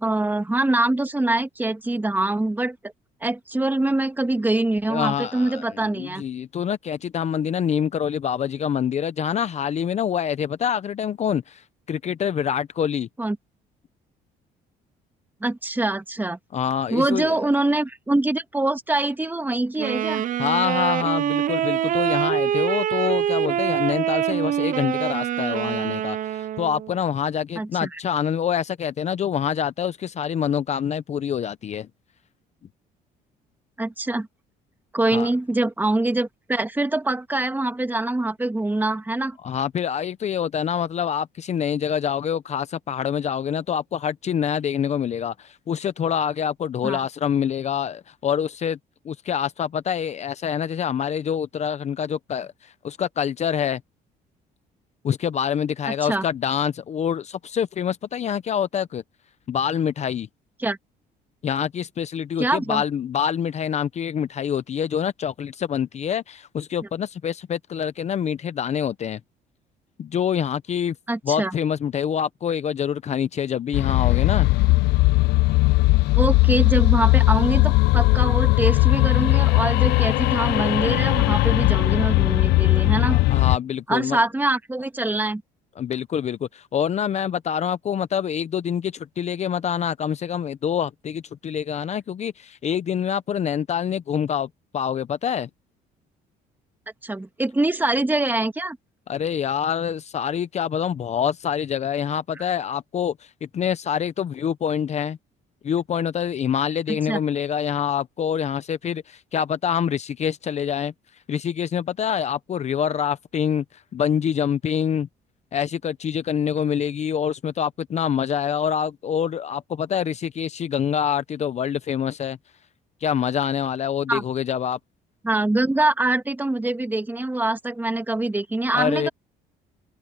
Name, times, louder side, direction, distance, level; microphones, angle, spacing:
voice 1, 0.0-2.9 3.2-6.2 13.2-13.4 15.4-16.4 16.9-20.2 27.6-28.0 33.8-34.3 34.9-39.4 46.8-47.0 56.0-56.3 60.6-60.8 62.4-62.8 71.1-71.5 76.2-83.2 83.9-85.4 97.0-98.8 106.9-107.2 124.1-124.2 125.2-129.1, right 2 dB, 10° right, 1.8 m, -24 dB
voice 2, 4.9-5.7 5.9-13.1 16.5-17.4 20.4-31.9 35.1-35.3 39.4-48.8 49.0-53.8 55.0-59.0 59.5-60.3 61.4-69.2 70.0-70.9 71.2-74.5 83.1-84.2 85.8-95.5 99.1-105.2 105.6-110.9 111.3-113.6 113.9-115.1 115.5-122.4 123.0-124.8 128.7-129.1, left 8 dB, 40° left, 0.7 m, -26 dB
Wind instrument woodwind instrument, 19.8-27.0, right 11 dB, 50° right, 0.6 m, -24 dB
sound 1, 73.7-83.6, left 21 dB, 75° left, 0.4 m, -18 dB
cardioid pair, 110°, 17 cm